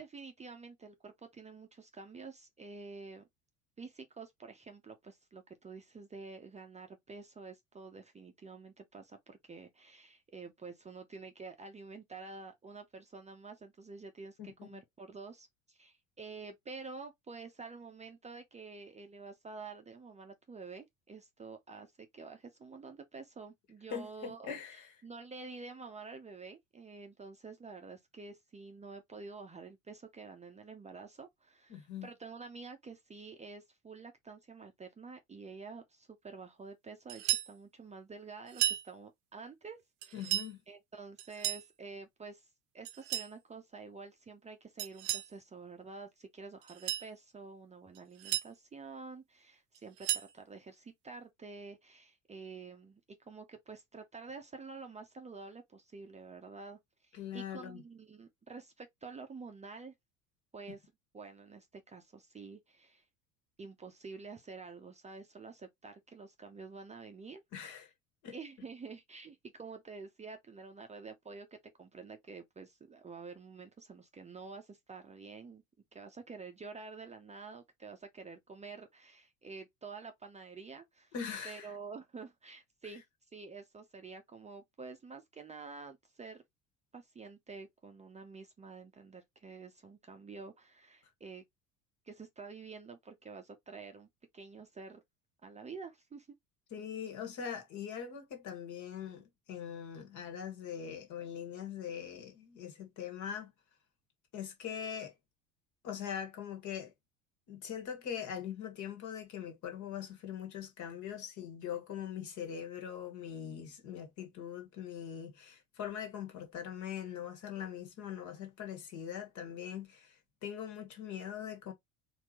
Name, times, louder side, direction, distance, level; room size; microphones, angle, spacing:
voice 1, 0.0-3.2 3.8-39.8 40.0-40.3 40.7-42.5 42.7-59.9 60.5-60.9 61.1-63.0 63.6-67.4 68.3-75.6 75.9-81.1 81.4-83.0 83.3-86.4 86.9-91.4 92.0-94.1 94.3-95.0 95.4-96.3, right 4 dB, 15° right, 0.8 m, -49 dB
voice 2, 14.4-14.8 23.9-24.9 31.7-32.1 40.1-40.6 57.1-57.8 60.7-60.8 67.5-67.9 68.2-68.4 81.1-81.7 96.7-103.5 104.3-105.1 105.8-106.9 107.5-121.7, left 8 dB, 45° left, 1.7 m, -42 dB
sound 1, 37.1-37.5 38.5-38.9 40.0-40.5 41.2-41.7 42.8-43.3 44.8-45.3 46.6-47.1 47.9-48.5 49.7-50.3, right 14 dB, 55° right, 0.8 m, -34 dB
4.4 x 3.0 x 3.0 m
figure-of-eight pair, 70°, 41 cm